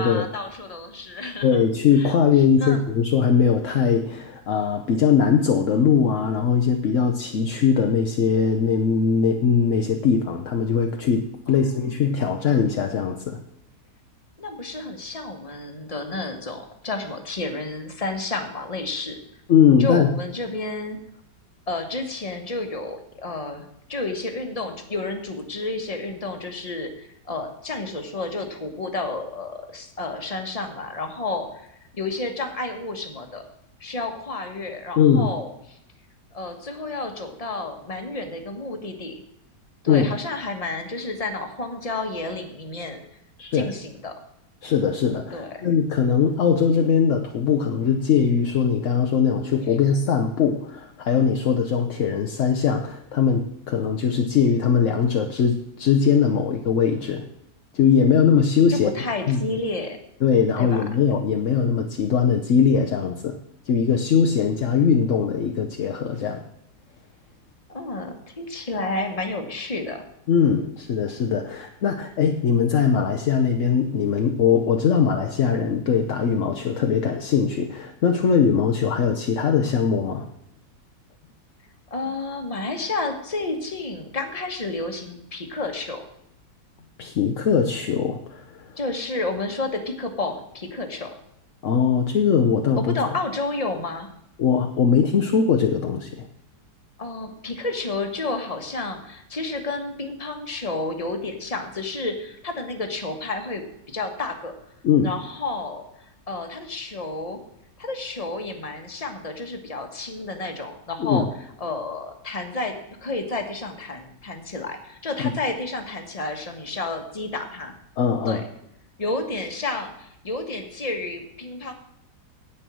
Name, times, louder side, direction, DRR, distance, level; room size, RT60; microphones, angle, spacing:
voice 1, 0.0-1.6 1.9-2.2 2.6-2.8 11.5-11.9 14.4-19.2 19.8-21.0 21.7-31.7 31.9-33.4 33.8-35.8 36.3-39.1 39.8-43.0 43.5-44.1 45.3-45.6 58.7-60.0 60.6-60.8 67.7-70.0 81.9-86.0 88.8-91.1 92.8-94.1 97.0-104.5 105.0-107.4 107.8-111.3 111.6-112.8 113.0-117.7 118.3-118.4 119.0-121.7, left 3 dB, 25° left, 5 dB, 1.3 m, -31 dB
voice 2, 1.4-13.4 19.5-20.1 35.0-35.3 39.9-40.1 43.4-43.7 44.6-57.2 57.7-58.9 59.3-59.4 60.2-63.4 63.7-66.4 70.3-80.3 87.0-88.7 91.6-93.0 94.4-96.3 104.8-105.1 111.0-111.2 115.2-115.3 118.0-118.4, left 6 dB, 55° left, 4 dB, 1.0 m, -21 dB
10.0 x 8.6 x 6.2 m, 0.77 s
omnidirectional pair, 1.9 m